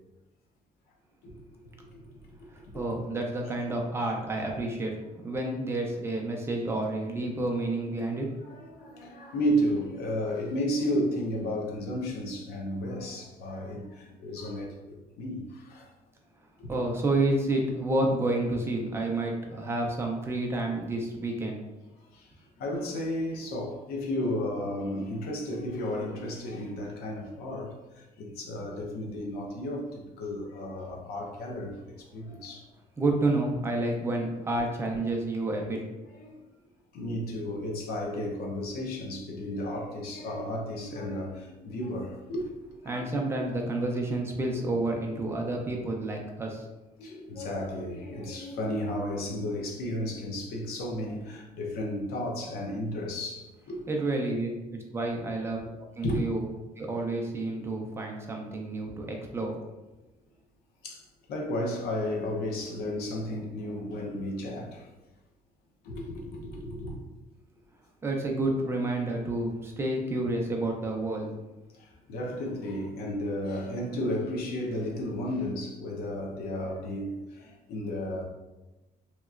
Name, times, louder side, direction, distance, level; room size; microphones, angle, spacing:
voice 1, 1.2-2.0 2.3-3.0 8.4-15.9 16.6-16.9 22.1-32.6 34.5-34.6 34.9-35.0 36.1-36.4 36.9-42.4 42.7-43.2 47.0-53.8 56.0-56.2 60.8-64.9 65.8-67.0 71.7-78.2, left 1 dB, 90° left, 0.7 m, -33 dB
voice 2, 2.5-4.9 5.2-8.3 16.7-21.6 33.0-35.8 42.9-46.7 53.9-55.6 56.0-56.4 56.8-59.6 68.0-71.3, right 2 dB, 15° right, 0.4 m, -29 dB
3.1 x 2.9 x 2.4 m
cardioid pair, 165°, 16 cm